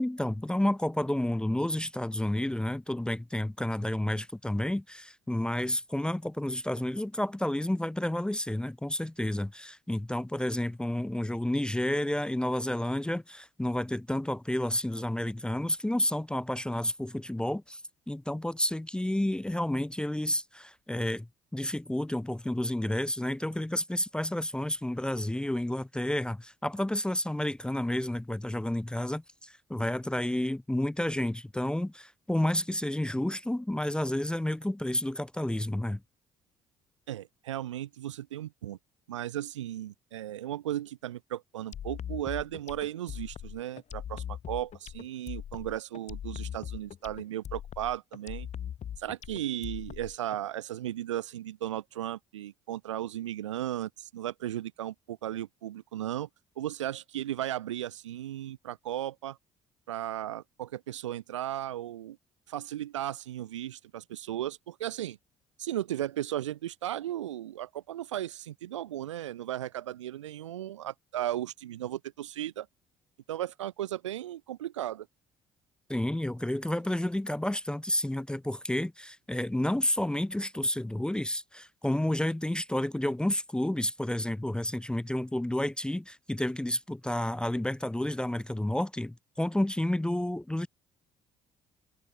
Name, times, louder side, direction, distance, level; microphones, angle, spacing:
voice 1, 0.0-17.8 18.1-21.3 21.5-36.0 75.9-90.7, left 1 dB, 5° left, 0.5 m, -30 dB
voice 2, 37.1-38.8 39.1-48.5 49.0-56.3 56.6-59.4 59.9-62.2 62.5-65.2 65.6-72.7 73.3-75.1, right 12 dB, 85° right, 0.9 m, -36 dB
sound 1, 41.7-50.4, left 9 dB, 50° left, 1.4 m, -40 dB
hypercardioid pair, 50°, 15 cm